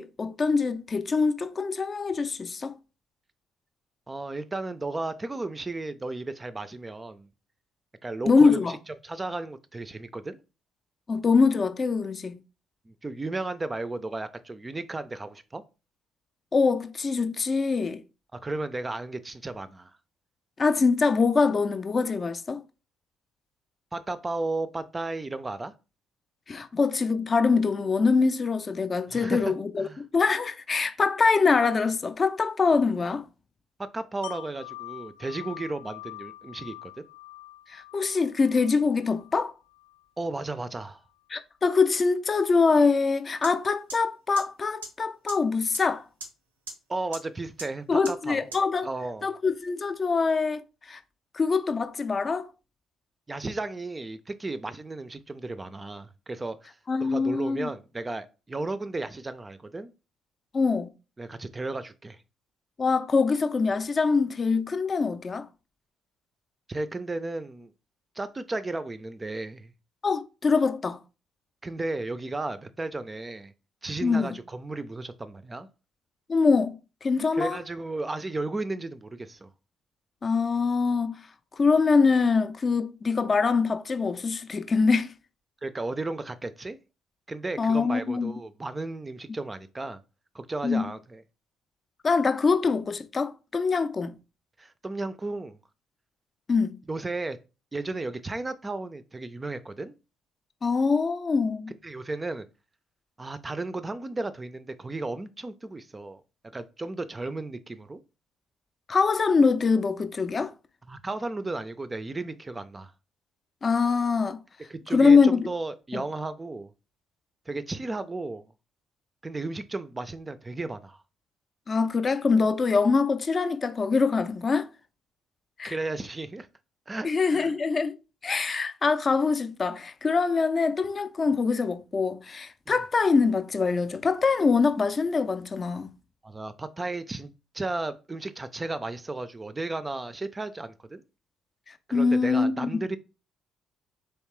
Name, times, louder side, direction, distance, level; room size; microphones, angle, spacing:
voice 1, 0.0-2.7 8.2-8.8 11.1-12.4 16.5-18.0 20.6-22.6 26.5-29.9 30.1-33.2 37.7-39.5 41.3-46.0 47.9-48.9 49.2-50.6 50.9-51.0 51.3-52.5 56.9-57.7 60.5-60.9 62.8-65.5 70.0-71.0 74.0-74.4 76.3-77.6 80.2-81.2 81.6-85.1 87.6-88.3 90.6-90.8 92.0-94.2 96.5-96.8 100.6-101.7 108.9-110.5 113.6-114.4 114.9-115.5 115.9-116.0 121.7-124.7 125.6-125.7 127.0-127.9 128.2-135.9 141.7-142.8, left 4 dB, 35° left, 0.4 m, -24 dB
voice 2, 4.1-7.3 8.0-8.8 9.0-10.4 12.9-15.6 18.3-19.9 23.9-25.7 29.1-29.5 29.8-30.0 33.8-37.0 40.2-41.0 46.9-48.5 48.8-49.3 53.3-59.9 61.2-62.2 66.7-67.7 68.2-69.7 71.6-73.5 73.8-75.7 77.3-79.5 85.6-86.8 87.3-90.0 90.3-91.2 94.6-95.6 96.9-97.4 97.7-99.9 101.8-102.4 103.2-106.2 106.5-108.0 110.9-112.9 114.7-116.7 117.5-118.4 119.2-121.0 125.6-126.5 126.9-127.5 132.7-132.8 136.2-137.3 137.5-141.0 141.9-143.0, right 2 dB, 25° right, 0.4 m, -34 dB
Wind chime, 34.2-40.0 40.4-40.6, left 17 dB, 90° left, 0.5 m, -45 dB
sound 1, 43.4-43.5 43.9-44.0 44.4-44.5 44.8-44.9 45.3-45.4 45.7-45.8 46.2-46.3 46.7-46.8 47.1-47.2 47.6-47.7 48.0-48.1 48.5-48.6, right 3 dB, 85° right, 0.6 m, -36 dB
3.6 x 3.1 x 3.0 m
figure-of-eight pair, 45°, 0 cm